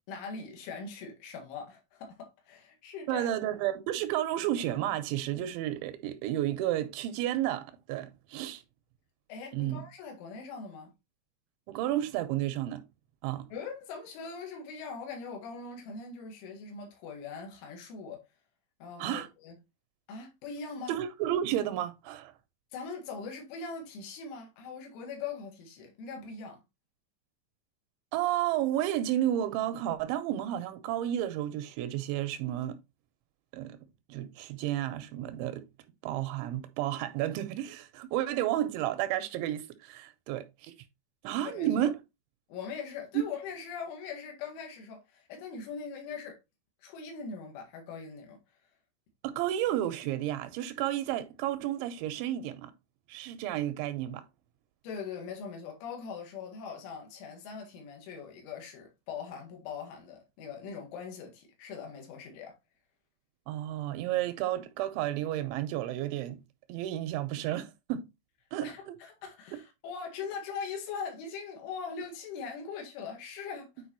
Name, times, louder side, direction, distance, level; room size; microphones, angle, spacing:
voice 1, 0.1-3.3 9.3-10.9 13.5-18.2 18.8-19.5 20.1-21.0 22.7-26.6 41.4-41.9 42.5-46.4 46.8-48.4 54.8-62.6 68.6-73.7, left 5 dB, 85° left, 4.1 m, -41 dB
voice 2, 3.1-8.6 9.5-9.8 11.7-12.8 13.2-13.5 19.0-19.3 20.9-22.3 28.1-32.8 33.5-33.8 34.1-35.7 36.0-40.7 41.2-41.9 43.1-43.2 49.2-52.7 53.1-54.2 63.5-66.4 66.7-68.1 68.5-69.0, right 12 dB, 90° right, 3.0 m, -32 dB
9.3 x 4.6 x 2.9 m
omnidirectional pair, 5.4 m